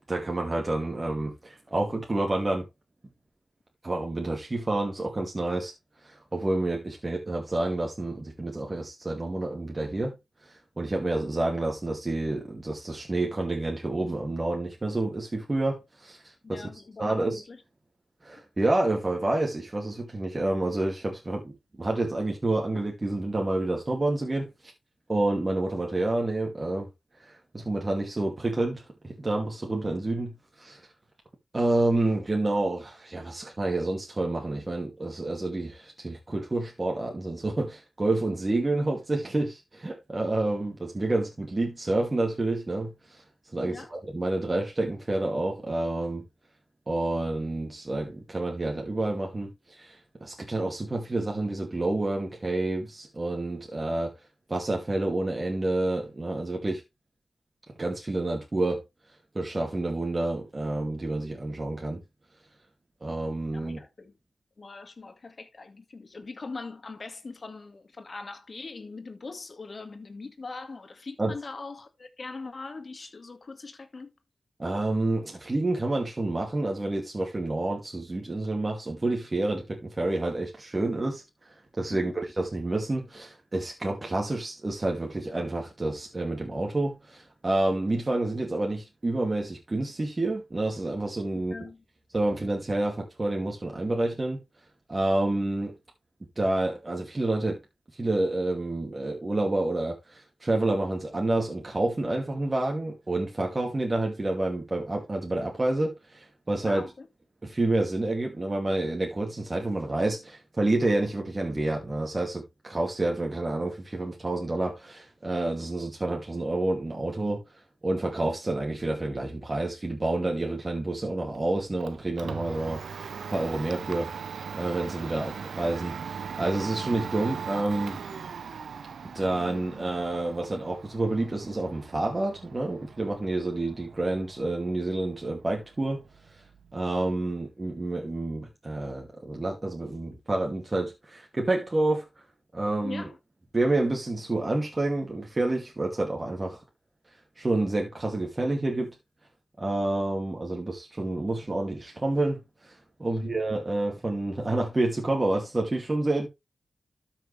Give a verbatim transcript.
Da kann man halt dann ähm, auch drüber wandern. Aber auch im Winter Skifahren ist auch ganz nice. Obwohl mir, ich mir habe sagen lassen, also ich bin jetzt auch erst seit neun Monaten wieder hier. Und ich habe mir sagen lassen, dass die, dass das Schneekontingent hier oben im Norden nicht mehr so ist wie früher. Was Ja, jetzt schade warum ist. eigentlich? Ja, äh, wer weiß, ich weiß es wirklich nicht. Ähm, also ich hab's, hab, hatte jetzt eigentlich nur angelegt, diesen Winter mal wieder Snowboarden zu gehen. Und meine Mutter meinte, ja, nee, äh, ist momentan nicht so prickelnd. Da musst du runter in den Süden. Ähm, genau. Ja, was kann man hier sonst toll machen? Ich meine, das- also die, die Kultursportarten sind so Golf und Segeln hauptsächlich. Ähm, was mir ganz gut liegt, Surfen natürlich, ne? Das sind eigentlich so Ja, meine, meine drei Steckenpferde auch. Ähm, und äh, kann man hier halt überall machen. Es gibt halt auch super viele Sachen wie so Glowworm Caves und äh, Wasserfälle ohne Ende. Ne? Also wirklich ganz viele naturbeschaffende Wunder, ähm, die man sich anschauen kann. ja, mega Ähm, cool. Schon mal, schon mal perfekt eigentlich, finde ich. Und wie kommt man am besten von, von A nach B? Irgendwie mit dem Bus oder mit einem Mietwagen? Oder fliegt man das, da auch äh, gerne mal, die sch- so kurze Strecken? ähm, Fliegen kann man schon machen. Also wenn du jetzt zum Beispiel Nord- zu Südinsel machst, obwohl die Fähre, die Picton Ferry halt echt schön ist. Deswegen würde ich das nicht missen. Ich glaube, klassisch ist halt wirklich einfach das äh, mit dem Auto. Ähm, Mietwagen sind jetzt aber nicht übermäßig günstig hier. Ne, das ist einfach so ein, Ja. sagen wir mal, ein finanzieller Faktor, den muss man einberechnen. Ähm, da, also viele Leute, viele ähm, äh, Urlauber oder Traveler machen es anders und kaufen einfach einen Wagen und verkaufen den dann halt wieder beim, beim Ab, also bei der Abreise, was Ah, halt okay. viel mehr Sinn ergibt, ne? Weil man in der kurzen Zeit, wo man reist, verliert er ja nicht wirklich an Wert. Ne? Das heißt, du kaufst dir halt, für, keine Ahnung, für viertausend, fünftausend Dollar, äh, das sind so zweitausendfünfhundert Euro, ein Auto und verkaufst dann eigentlich wieder für den gleichen Preis. Viele bauen dann ihre kleinen Busse auch noch aus, ne? Und kriegen dann nochmal so ein paar Euro mehr für, äh, wenn sie wieder abreisen. Also es ist schon nicht dumm. Ähm, dann, äh, was halt auch super beliebt ist, ist auf dem Fahrrad. Ne? Viele machen hier so die, die Grand äh, New Zealand äh, Bike Tour. Ähm, mit, dem, äh, also mit dem Fahrrad mit halt Gepäck drauf. Ähm, Ja, Wäre mir ein bisschen zu anstrengend und gefährlich, weil es halt auch einfach schon sehr krasse Gefälle hier gibt. Ähm, also du bist schon, musst schon ordentlich strampeln, um hier äh, von A nach B zu kommen. Aber es ist natürlich schon sehr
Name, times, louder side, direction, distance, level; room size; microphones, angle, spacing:
voice 1, 0.1-2.7 3.8-5.7 6.0-10.1 10.4-16.2 16.5-16.7 17.0-17.4 18.2-24.7 25.1-26.9 27.2-30.8 31.5-43.2 43.5-46.2 46.9-54.1 54.5-56.8 57.8-58.8 59.3-62.0 63.0-63.8 71.2-71.3 74.6-91.5 92.1-94.4 94.9-95.7 96.4-97.6 98.0-106.8 107.4-117.4 117.8-124.1 124.5-128.0 129.1-136.0 136.7-142.1 142.5-143.0 143.5-146.6 147.4-148.9 149.6-156.3, right 2 dB, 35° right, 2.5 m, -29 dB
voice 2, 16.4-17.6 43.6-43.9 63.5-64.1 64.6-74.1 81.9-82.2 91.3-91.8 106.6-107.1 142.8-143.2 153.1-153.4, left 3 dB, 55° left, 2.0 m, -41 dB
Domestic sounds home sounds, 121.3-137.2, right 6 dB, 85° right, 0.7 m, -40 dB
13.0 x 5.7 x 3.3 m
cardioid pair, 50°, 0 cm